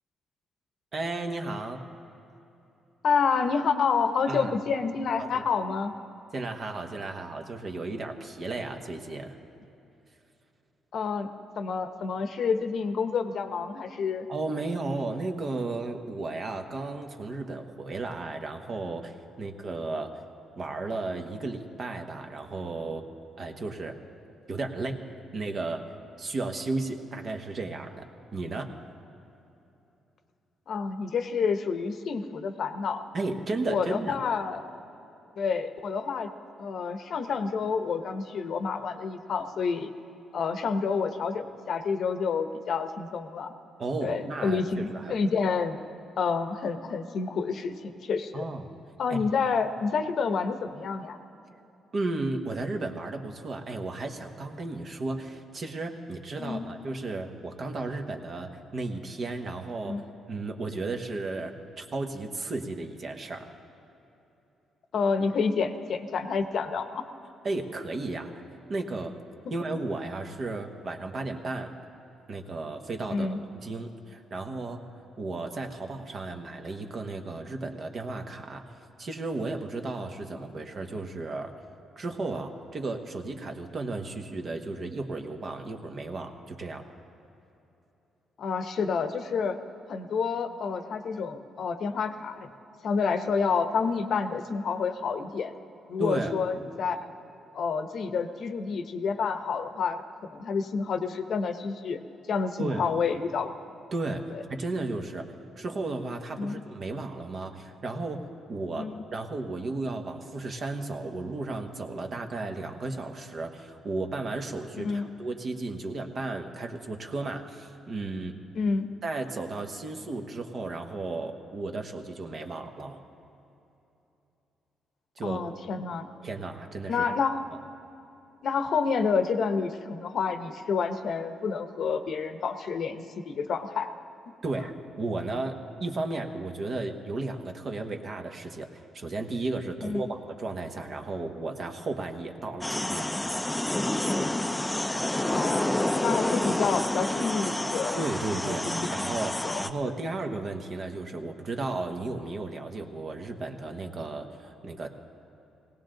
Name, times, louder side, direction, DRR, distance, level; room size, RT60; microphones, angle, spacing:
voice 1, 0.9-1.8 4.3-4.5 5.2-5.4 6.3-9.4 14.3-20.2 20.6-23.1 23.4-24.0 24.5-25.0 25.3-25.8 26.2-28.7 33.1-34.2 43.8-45.3 48.3-48.7 49.1-49.2 51.9-60.0 60.3-63.5 67.4-68.3 68.7-69.1 69.5-71.7 72.3-73.4 73.6-74.8 75.2-78.6 79.0-81.5 82.0-86.8 96.0-96.4 102.6-102.9 103.9-104.2 104.5-108.2 108.5-118.3 119.0-123.0 125.2-125.4 126.2-127.0 134.4-143.1 148.0-148.6 148.9-154.9, right 3 dB, 45° right, 4 dB, 1.2 m, -34 dB
voice 2, 3.0-6.0 10.9-14.3 30.7-33.0 33.6-34.6 35.4-36.3 36.6-39.9 40.3-43.5 44.0-45.8 46.2-48.4 49.0-51.2 56.4-56.6 59.8-60.0 64.9-67.1 73.1-73.4 88.4-89.6 89.9-92.5 92.8-95.5 95.9-97.0 97.5-100.0 100.3-102.0 102.3-103.5 106.4-106.6 108.8-109.0 114.7-115.1 118.5-118.9 125.2-126.1 126.9-127.4 128.4-133.9 139.8-140.0 145.3-148.0 148.4-148.9 149.4-149.6, left 5 dB, 60° left, 8 dB, 0.8 m, -29 dB
sound 1, 142.6-149.7, left 1 dB, 10° left, 0.6 m, -29 dB
19.0 x 17.0 x 3.9 m, 2.9 s
cardioid pair, 90°, 0 cm